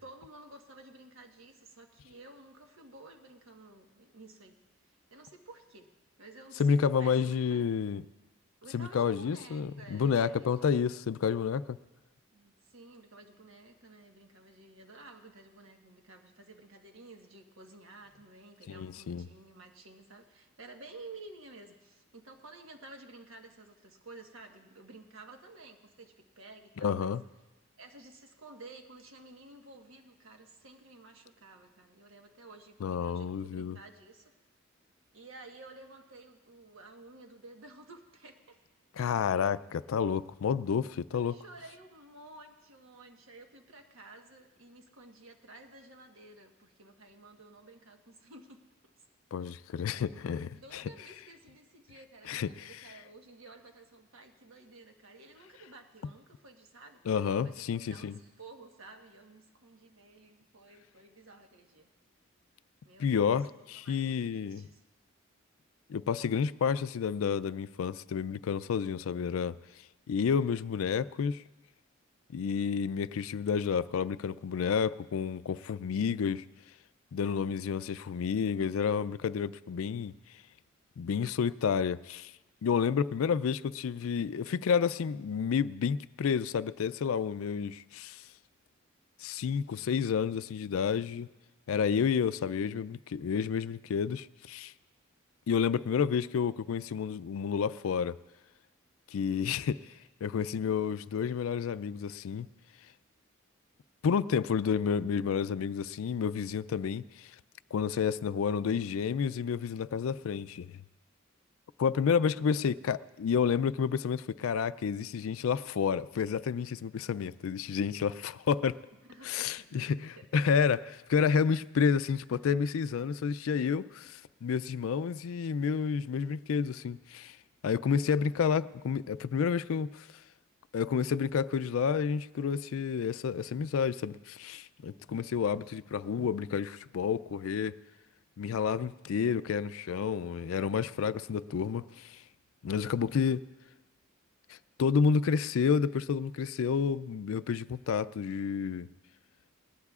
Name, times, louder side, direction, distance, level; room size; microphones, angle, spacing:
voice 1, 0.0-5.9 6.2-7.7 8.6-10.7 12.3-27.1 27.8-34.3 35.1-38.6 41.1-48.6 50.5-57.0 57.4-61.9 62.8-63.3 63.8-64.8 112.2-113.0 119.1-120.3 127.8-128.3, right 2 dB, 75° right, 1.3 m, -52 dB
voice 2, 6.6-8.0 8.7-11.8 18.7-19.3 26.8-27.2 32.8-33.8 39.0-41.4 49.3-50.8 52.3-52.7 57.1-58.1 63.0-64.6 65.9-69.6 70.1-71.4 72.3-76.4 77.1-80.1 81.0-82.3 82.6-88.2 89.2-91.3 91.7-94.7 95.5-98.2 99.1-99.8 100.2-102.5 104.0-107.3 107.7-110.8 111.8-118.8 119.2-127.4 127.6-130.1 130.7-137.8 138.4-142.2 142.6-143.4 144.5-148.9, left 6 dB, 85° left, 0.4 m, -30 dB
20.0 x 19.5 x 2.4 m
head